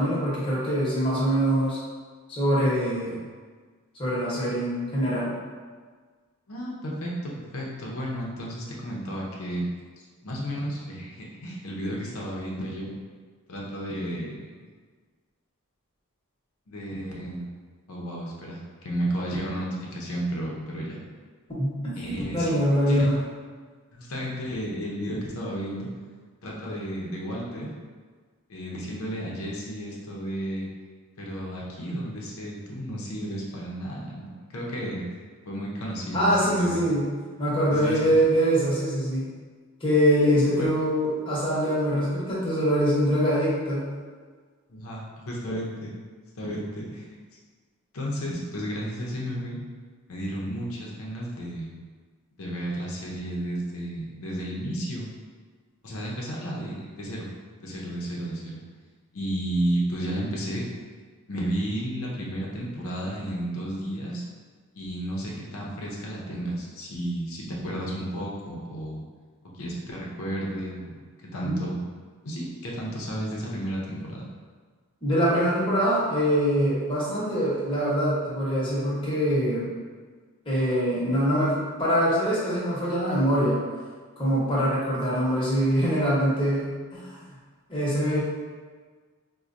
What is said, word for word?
Porque creo que sé más o menos sobre, sobre la serie en general. Ah, perfecto, perfecto. Bueno, entonces te comentaba que pues, más o menos eh, el video que estaba viendo yo trata de... de... Oh, wow, espera, que me acaba de llegar una notificación, pero, pero ya. Eh, Dale, no sí, hay problema. justamente el video que estaba viendo trata de, de Walter eh, diciéndole a Jesse esto de, pero aquí donde sé, tú no sirves para nada, ¿no? Creo que fue muy conocido Ah, ese sí, sí, video. sí. Me acuerdo Sí, de, sí. de, de eso, sí, sí, sí. Que le dice, Bueno, tú hasta donde me respetan, tú solo eres un drogadicto. ajá, justamente, justamente. Entonces, pues gracias a ese meme me dieron muchas ganas de, de ver la serie desde, desde el inicio. O sea, de empezarla de, de cero, de cero, de cero, de cero. Y pues ya la empecé. Me vi la primera temporada en dos días y no sé qué tan fresca la tengas. Si, si te acuerdas un poco o, o quieres que te recuerde o qué tanto, pues sí, qué tanto sabes de esa primera temporada. De la primera temporada, eh, bastante, la verdad, te podría decir, porque eh, no, no me, para ver series casi no me falla la memoria, como para recordar nombres y generalmente eh, se me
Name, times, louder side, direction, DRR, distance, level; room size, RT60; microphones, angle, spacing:
voice 1, 0.0-1.8 2.3-3.2 4.0-5.4 21.6-23.2 36.1-37.1 37.4-39.2 39.8-43.9 71.4-71.6 75.0-79.7 80.5-83.6 84.2-87.2 87.7-88.2, equal, 25° left, -8 dB, 0.9 m, -24 dB
voice 2, 6.5-9.6 10.0-12.9 13.5-14.5 16.7-17.5 17.9-21.0 22.0-22.5 22.9-23.1 23.9-25.9 26.4-27.7 28.5-30.7 31.2-35.1 35.5-36.8 37.7-38.2 40.3-40.7 44.7-46.0 46.4-47.0 47.9-49.6 50.1-51.7 52.4-55.1 55.8-57.3 57.6-58.6 59.1-60.7 61.3-64.2 64.7-69.0 69.5-71.0 71.3-71.8 72.2-74.2, right 1 dB, 90° left, -3 dB, 0.6 m, -32 dB
4.4 x 2.2 x 2.5 m, 1.5 s
head